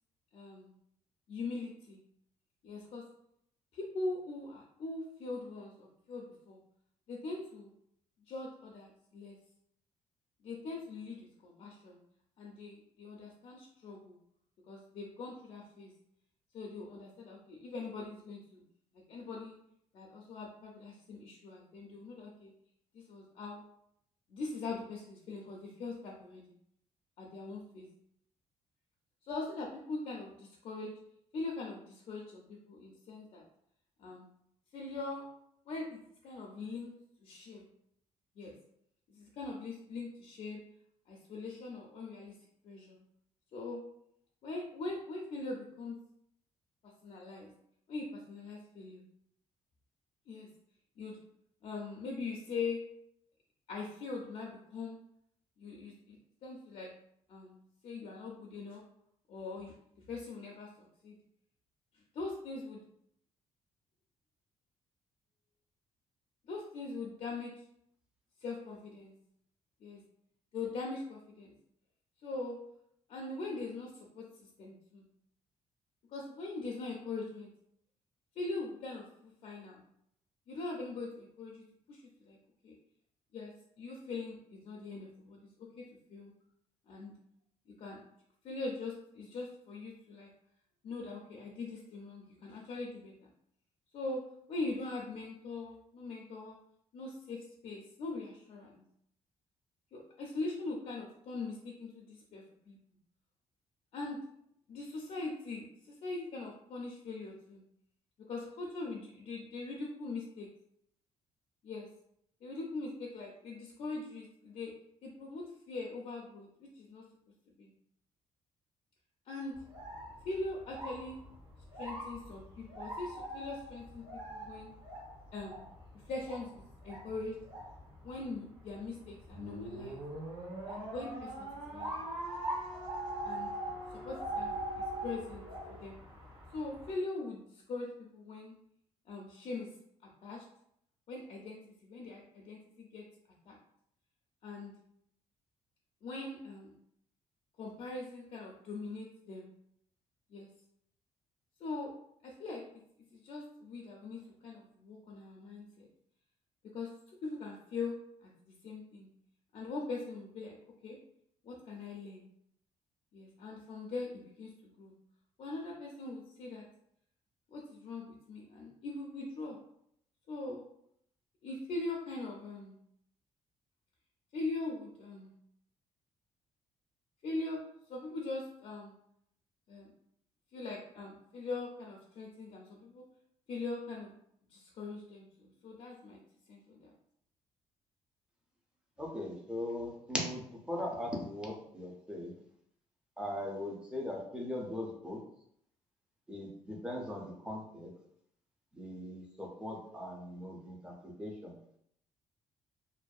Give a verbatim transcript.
um, humility. Yes, because people who are who failed once or failed before, they tend to judge others less. They tend to lead with compassion, and they they understand struggle because they've gone through that phase. So they will understand that, okay, if anybody is going to, like, anybody that also have probably that same issue as them, they will know that, okay, this was how this is how the person is feeling because they felt that already at their own phase. So I say that people kind of discourage failure kind of discourage some people in the sense that um failure, when it is kind of linked to shame. Yes, it is kind of lis- linked to shame, isolation, or unrealistic pressure. So when when when failure becomes personalized, when you personalize failure, yes, you um maybe you say I failed now become you you, you tend to like um say you are not good enough, or you, the person will never succeed. Those things would those things would damage self confidence. Yes, they will damage confidence. So, and when there's no support system too, because when there's no encouragement, failure will kind of feel final. You don't have anybody to encourage you, to push you to like, okay, yes, you failing is not the end of the world. It's okay to fail, and you can failure just is just for you to like know that, okay, I did this thing wrong. You can actually do better. So when you don't have mentor, no mentor, no safe space, no reassurance, your isolation will kind of turn mistake into despair for people. And the society society kind of punish failure too, because culture rid- they, they ridicule mistakes. Yes, they ridicule mistake, like they discourage risk, they they promote fear over growth, which is not supposed to be. And failure actually strengthens some people. I say so- failure strengthens people when um reflection is encouraged, when their mistakes are normalized, and when effort is valued, and support is kind of is present for them. So failure would discourage people when um, shame is attached, when identity, when their identity gets attacked, and when um, comparison kind of dominates them. Yes. So I feel like it's, it's just we that we need to kind of work on our mindset, because two people can fail at the same thing, and one person will be like, okay, what can I learn? Yes, and from there it begins to grow. But another person would say that, what is wrong with me? And it will withdraw. So if failure kind of um failure would um failure some people just um, um feel like um failure kind of strengthens them. Some people failure kind of discourage them too. So that's my two cents on that. Okay, so to, to further add to what you have said, I would say that failure does both. It depends on the context, the support, and you know the interpretation.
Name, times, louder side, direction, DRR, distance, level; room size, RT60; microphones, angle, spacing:
voice 1, 0.3-0.7 1.3-2.0 2.6-3.0 3.7-6.6 7.1-7.7 8.3-9.4 10.4-12.0 12.4-14.2 14.7-15.9 16.5-18.6 19.1-19.5 19.9-22.5 22.9-23.6 24.3-26.5 27.2-27.9 29.2-30.9 31.3-33.4 34.0-34.2 34.7-35.3 35.7-36.9 37.2-37.7 38.4-38.5 39.1-40.6 41.1-42.4 42.6-43.0 43.5-43.8 44.4-46.0 47.0-47.5 47.9-49.0 50.3-50.5 51.0-51.2 51.6-52.8 53.7-55.0 55.6-56.2 56.4-56.9 57.3-58.8 59.3-59.8 60.1-61.2 62.1-62.8 66.5-67.5 68.4-69.1 69.8-70.0 70.5-71.5 72.2-72.6 73.1-75.1 76.1-77.5 78.4-79.8 80.5-82.4 82.6-82.8 83.3-85.8 86.1-86.3 86.9-87.1 87.8-88.0 88.4-90.3 90.8-93.3 93.9-94.2 94.5-96.5 96.9-98.8 99.9-102.8 103.9-104.2 104.7-107.6 108.3-110.5 111.6-111.9 112.4-114.7 115.0-117.0 117.6-117.7 119.3-119.5 120.2-121.2 121.8-124.7 125.3-125.6 126.1-127.4 128.0-130.0 130.7-132.1 133.2-133.5 134.0-136.0 136.5-138.5 139.1-139.7 140.2-140.5 141.1-143.1 143.5-143.6 144.4-144.7 146.0-146.8 147.6-149.5 150.3-150.5 151.6-151.9 152.2-152.6 153.1-155.9 156.7-156.9 157.2-157.9 158.2-159.1 159.5-160.6 160.8-161.0 161.4-162.3 163.1-165.0 165.4-166.7 167.5-169.6 170.3-170.6 171.4-172.8 174.3-175.3 177.2-177.6 177.9-178.9 179.7-179.9 180.5-183.0 183.5-184.1 184.5-186.2 186.5-186.9, left 3 dB, 55° left, -2 dB, 0.4 m, -42 dB
sound 1, 119.5-136.9, right 1 dB, 40° right, 0.9 m, -43 dB
sound 2, 129.3-135.8, right 1 dB, 65° right, 0.8 m, -45 dB
voice 2, 189.0-192.3 193.2-195.2 196.3-197.9 198.7-201.6, left 1 dB, 10° right, -1 dB, 0.5 m, -39 dB
2.5 x 2.1 x 2.3 m, 0.71 s
cardioid pair, 145°, 12 cm